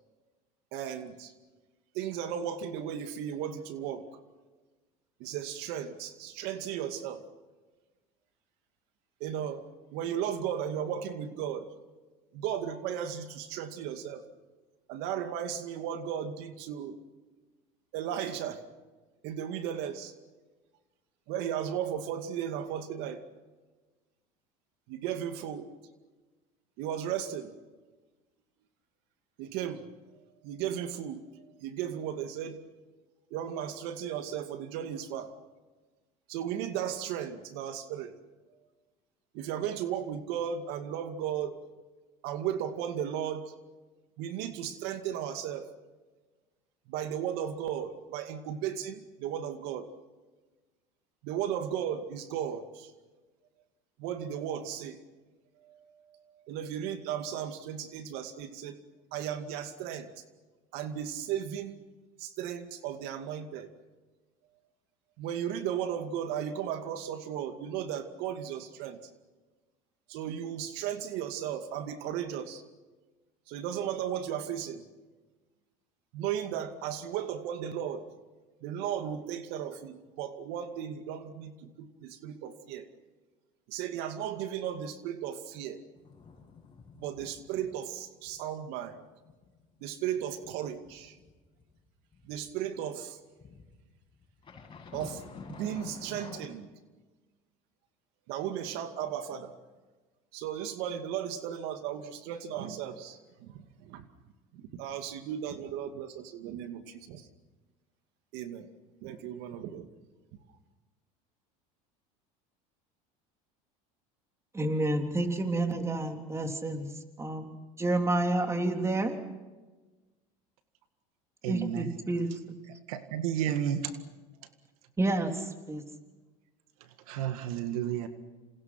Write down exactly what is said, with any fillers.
and things are not working the way you feel you want it to work, it's a strength. Strengthen yourself. You know, when you love God and you are working with God, God requires you to strengthen yourself. And that reminds me what God did to Elijah in the wilderness, where he has walked for forty days and forty nights. He gave him food. He was resting. He came. He gave him food. He gave him what they said. Young man, strengthen yourself, for the journey is far. So we need that strength in our spirit. If you are going to walk with God and love God and wait upon the Lord, we need to strengthen ourselves by the word of God, by incubating the word of God. The word of God is God. What did the word say? You know, if you read um, Psalms twenty-eight verse eight, it said, I am their strength and the saving strength of the anointed. When you read the word of God and you come across such word, you know that God is your strength. So you strengthen yourself and be courageous. So it doesn't matter what you are facing. Knowing that as you wait upon the Lord, the Lord will take care of it. But one thing, you don't need to put the spirit of fear. He said he has not given us the spirit of fear, but the spirit of sound mind, the spirit of courage, the spirit of, of being strengthened, that we may shout, Abba, Father. So this morning, the Lord is telling us that we should strengthen ourselves. As we do that, may the Lord bless us in the name of Jesus. Amen. Thank you, woman of God. Amen. Thank you, man of God. Blessings. Um, Jeremiah, are you there? Amen. Please. Can you hear me? Yes, please. Ah, hallelujah.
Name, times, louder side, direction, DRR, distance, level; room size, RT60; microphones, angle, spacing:
voice 1, 0.7-1.3 1.9-4.2 5.2-7.2 9.2-11.7 12.3-14.2 14.9-17.0 17.9-18.6 19.2-20.1 21.3-23.2 24.9-25.7 26.8-27.6 29.4-29.9 30.4-32.6 33.3-35.4 36.3-38.1 39.3-41.6 42.2-43.5 44.2-45.7 46.9-49.9 51.2-52.9 54.0-55.0 55.6-58.8 59.1-60.2 60.7-61.8 62.2-63.7 65.2-69.1 70.1-72.6 73.5-74.9 76.1-78.1 78.6-82.9 83.7-85.8 87.0-89.0 89.8-91.2 92.2-93.2 94.9-96.7 98.3-99.5 100.3-104.1 104.5-107.3 108.3-108.7 109.0-109.9, right 9 dB, 70° right, 8 dB, 2.3 m, -35 dB
sound 1, 86.0-87.9 88.2-88.5 88.8-92.4 93.4-96.5, left 5 dB, 25° left, 7.0 m, -49 dB
voice 2, 114.5-116.9 117.2-119.1 121.5-122.6 125.0-125.8, right 2 dB, 15° right, 5 dB, 3.5 m, -30 dB
voice 3, 121.4-121.9 122.9-123.9 127.1-128.1, right 10 dB, 85° right, 9 dB, 1.9 m, -31 dB
28.5 x 28.0 x 6.0 m, 1.3 s
supercardioid pair, 105°, 18 cm